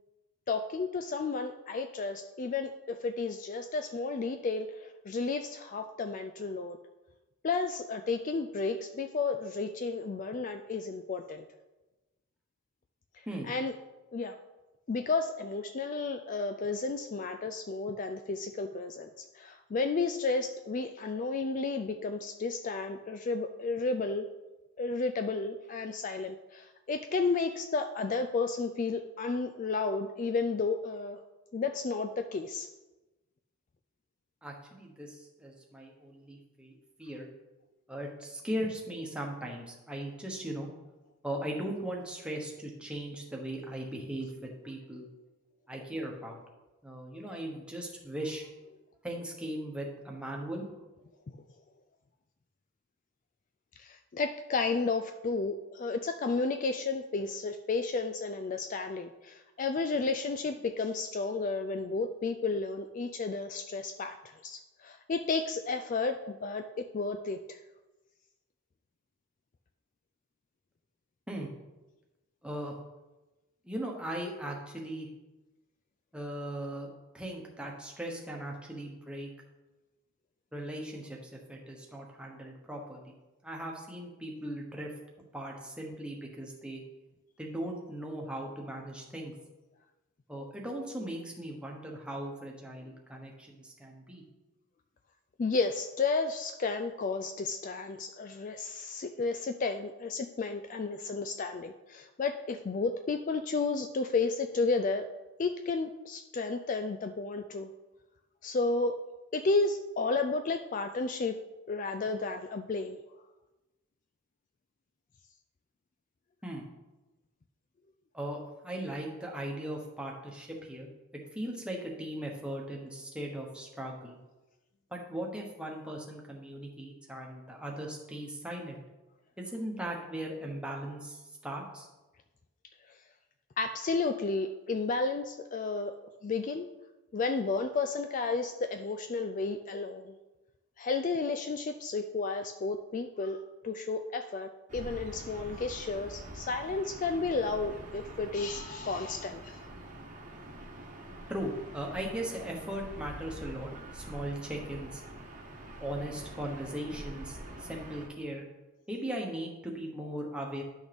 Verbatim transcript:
Talking to someone I trust, even if it is just a small detail, relieves half the mental load. Plus, uh, taking breaks before reaching burnout is important. Hmm. And yeah, because emotional uh, presence matters more than the physical presence. When we stressed, we unknowingly becomes distant, irrib- irritable, irritable, and silent. It can make the other person feel unloved, even though uh, that's not the case. Actually, this is my only fe- fear. Uh, it scares me sometimes. I just, you know, uh, I don't want stress to change the way I behave with people I care about. Uh, you know, I just wish things came with a manual. That kind of too, uh, it's a communication, pace- patience, and understanding. Every relationship becomes stronger when both people learn each other's stress patterns. It takes effort, but it's worth it. Hmm. Uh, you know, I actually uh, think that stress can actually break relationships if it is not handled properly. I have seen people drift apart simply because they they don't know how to manage things. Uh, it also makes me wonder how fragile connections can be. Yes, stress can cause distance, resi- resentment, resentment, and misunderstanding. But if both people choose to face it together, it can strengthen the bond too. So it is all about like partnership rather than a blame. Hmm. Uh, I like the idea of partnership here. It feels like a team effort instead of struggle. But what if one person communicates and the other stays silent? Isn't that where imbalance starts? Absolutely, imbalance uh, begin when one person carries the emotional weight alone. Healthy relationships requires both people to show effort, even in small gestures. Silence can be loud if it is constant. True. Uh, I guess effort matters a lot. Small check ins, honest conversations, simple care. Maybe I need to be more aware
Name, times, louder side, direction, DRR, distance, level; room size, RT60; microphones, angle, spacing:
voice 1, 0.5-6.8 7.4-11.5 13.4-13.7 14.1-14.4 14.9-24.3 24.8-31.2 31.5-32.7 51.3-51.4 53.8-67.6 95.4-105.1 105.4-107.7 108.4-109.0 109.3-111.4 111.7-113.0 132.9-133.0 133.6-135.9 136.2-136.7 137.1-140.2 140.8-149.6, left 4 dB, 35° left, 7 dB, 0.3 m, -32 dB
voice 2, 34.4-36.7 37.0-37.3 37.9-40.7 41.2-45.1 45.7-46.4 46.8-48.5 49.0-50.8 71.3-71.5 72.4-72.8 73.6-75.1 76.1-76.9 77.1-79.3 80.5-83.1 83.4-84.9 85.3-86.8 87.4-89.3 90.3-94.2 116.4-116.6 118.1-120.9 121.3-124.2 124.9-128.8 129.4-131.9 151.3-155.0 155.8-158.4 158.9-160.6, right 1 dB, 5° right, -1 dB, 1.2 m, -38 dB
Gull seagull / Ocean, 144.7-158.1, right 1 dB, 35° right, 1.2 m, -45 dB
10.5 x 6.3 x 3.5 m, 1.1 s
head